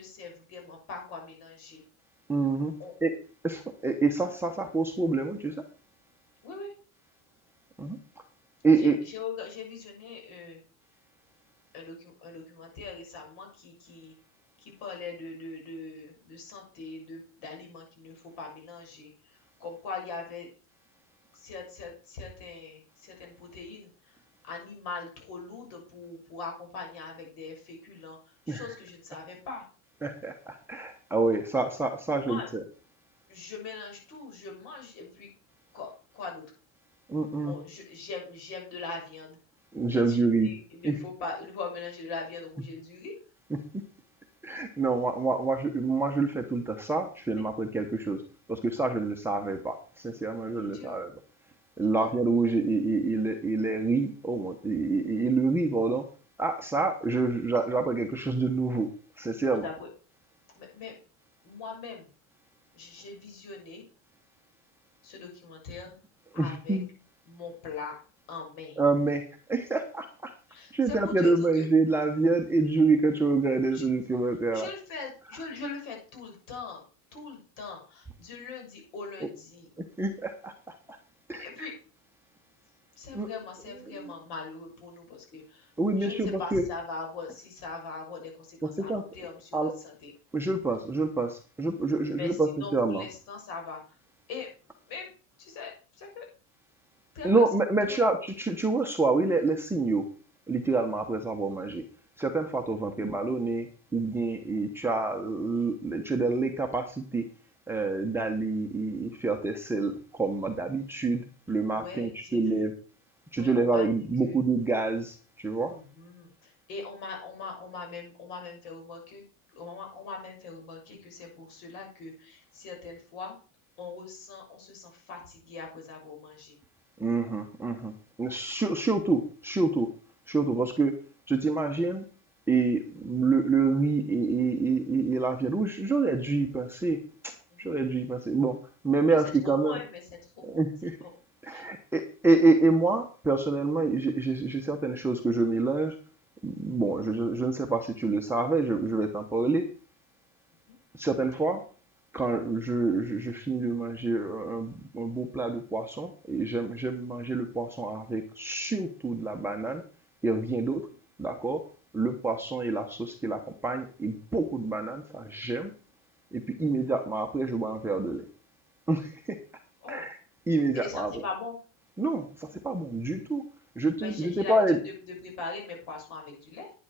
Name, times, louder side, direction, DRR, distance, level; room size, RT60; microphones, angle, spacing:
voice 1, 0.0-1.8 2.8-2.9 6.4-6.7 8.7-10.6 11.7-14.1 14.6-20.5 21.3-24.2 24.4-29.6 32.1-32.5 33.3-35.3 35.7-36.4 37.4-39.4 39.9-43.1 47.3-47.4 50.5-51.0 52.0-52.1 59.5-59.9 60.6-61.0 61.4-62.1 62.7-63.8 65.0-66.0 66.3-66.8 67.3-68.0 68.3-68.8 70.5-71.7 73.7-73.8 74.5-76.8 77.1-79.7 81.4-81.7 83.0-90.1 92.0-94.0 94.3-94.5 94.9-95.1 95.4-96.3 97.1-97.5 97.9-98.1 102.5-102.7 111.7-112.7 113.3-113.9 114.2-114.4 115.6-119.2 119.5-123.3 123.8-126.6 137.5-137.7 139.1-140.6 141.0-141.1 141.5-141.7 144.5-144.7 150.7-150.8 169.8-170.1 170.7-171.6 174.0-176.7, left 4 dB, 60° left, 1 dB, 6.8 m, -41 dB
voice 2, 2.3-2.7 3.0-3.1 3.4-5.7 7.8-8.0 8.6-9.0 28.5-28.7 30.0-32.6 37.1-37.5 39.7-40.5 40.8-41.0 43.7-43.8 44.4-48.2 48.5-51.1 51.8-56.1 56.4-58.9 59.2-59.7 66.3-66.9 68.8-70.3 70.7-74.7 79.2-79.3 80.0-81.0 81.3-81.7 83.1-83.3 83.9-84.1 85.8-86.6 88.6-89.0 89.5-89.7 90.3-93.0 97.2-100.1 100.5-101.8 102.2-107.2 107.7-112.7 113.3-115.7 127.0-129.9 130.3-130.9 131.3-132.0 132.5-137.3 137.6-138.6 138.8-139.8 140.4-141.0 141.4-145.9 146.4-149.7 150.9-151.6 152.1-159.8 160.2-160.9 161.2-161.6 161.9-165.7 166.3-168.3 168.9-169.4 169.9-170.2 170.5-171.1 172.0-173.4 173.8-174.8, right 3 dB, 5° right, 2 dB, 1.0 m, -27 dB
10.5 x 10.0 x 4.9 m, 0.38 s
cardioid pair, 160°, 41 cm